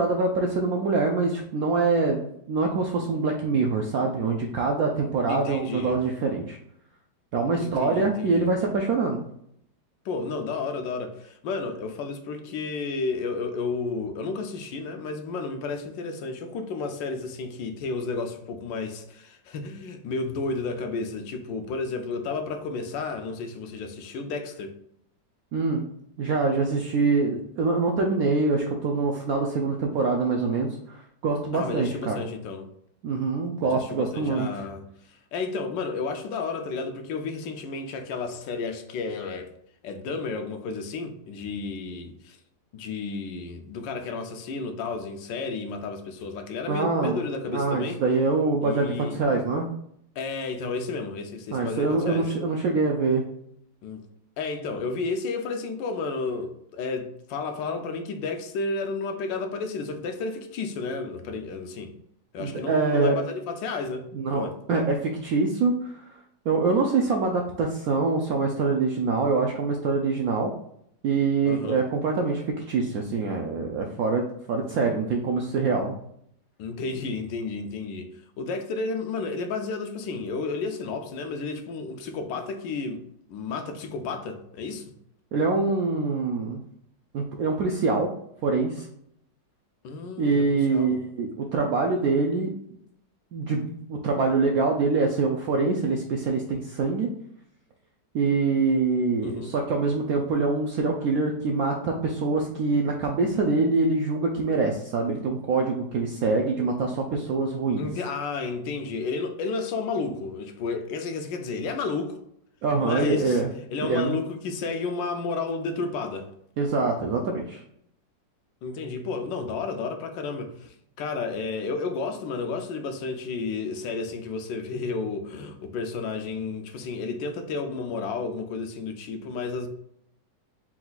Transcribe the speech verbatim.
vai aparecendo uma mulher, mas tipo, não é não é como se fosse um Black Mirror, sabe? Onde cada temporada Entendi. é um negócio diferente. É uma história Entendi, entendi. e ele vai se apaixonando. Pô, não, da hora, da hora. Mano, eu falo isso porque eu, eu, eu, eu nunca assisti, né? Mas, mano, me parece interessante. Eu curto umas séries assim que tem uns negócios um pouco mais meio doido da cabeça. Tipo, por exemplo, eu tava pra começar, não sei se você já assistiu, Dexter. Hum, já, já assisti. Eu não, não terminei, eu acho que eu tô no final da segunda temporada, mais ou menos. Gosto Ah, mas já bastante, assistiu cara. bastante então. Uhum, Já gosto, assistiu gosto bastante muito. a. É, então, mano, eu acho da hora, tá ligado? Porque eu vi recentemente aquela série, acho que é, é Dahmer, alguma coisa assim, de, de, do cara que era um assassino e tal, em série e matava as pessoas lá, que ele era meio, meio Ah, duro da cabeça ah, isso também. daí é o baseado em fatos E, reais, não é? é, então, esse mesmo, esse, esse, esse Ah, isso aí baseado em fatos eu, eu, não, che- reais. eu não cheguei a ver. Hum. É, então, eu vi esse e aí eu falei assim, pô, mano, é, fala, falaram pra mim que Dexter era numa pegada parecida, só que Dexter é fictício, né? Apare- Assim, eu acho que não, não é baseado em fatos reais, né? Não é? Não, é, é fictício. Eu, eu não sei se é uma adaptação ou se é uma história original, eu acho que é uma história original e é Aham. completamente fictício, assim, é, é fora, fora de série, não tem como isso ser real. Entendi, entendi, entendi. O Dexter, ele é, mano, ele é baseado, tipo assim, eu, eu li a sinopse, né? Mas ele é tipo um, um psicopata que mata psicopata, é isso? Ele é um, um- ele é um policial forense Hum, ele é policial. e o trabalho dele, de- o trabalho legal dele é ser um forense, ele é especialista em sangue e Uhum. só que ao mesmo tempo ele é um serial killer que mata pessoas que na cabeça dele ele julga que merece, sabe? Ele tem um código que ele segue de matar só pessoas Ente- ruins. Ah, entendi. Ele não, ele não é só maluco. Tipo, esse, esse quer dizer, ele é maluco, Aham, ele mas é, ele é um ele é, maluco que segue uma moral deturpada. exato, exatamente. Entendi. Pô, não, da hora, da hora pra caramba. Cara, é, eu, eu gosto, mano, eu gosto de bastante série assim que você vê o, o personagem, tipo assim, ele tenta ter alguma moral, alguma coisa assim do tipo, mas as-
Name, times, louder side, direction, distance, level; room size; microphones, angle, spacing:
voice 1, 0.0-6.6 7.3-9.2 25.5-25.8 26.2-32.2 33.0-34.7 46.7-47.2 47.5-49.7 51.5-53.2 62.4-63.2 64.1-66.1 66.5-70.5 71.0-75.9 85.3-86.6 87.1-88.1 88.4-88.9 90.2-92.5 93.3-97.1 98.1-107.8 112.6-113.5 113.8-114.2 116.6-117.6, right 3 dB, 75° right, 0.8 m, -25 dB
voice 2, 5.3-6.0 7.6-8.5 10.0-24.7 31.5-32.7 33.7-34.8 35.3-39.5 39.8-42.4 42.7-48.0 48.6-49.2 50.2-52.3 53.8-54.1 54.4-61.9 62.3-64.1 64.3-64.6 71.5-71.8 76.6-78.1 78.4-83.0 83.3-84.9 89.8-91.0 99.2-99.5 107.8-112.2 112.8-113.4 113.7-116.3 118.6-129.7, left 4 dB, 80° left, 1.3 m, -32 dB
4.4 x 2.3 x 3.9 m
omnidirectional pair, 2.0 m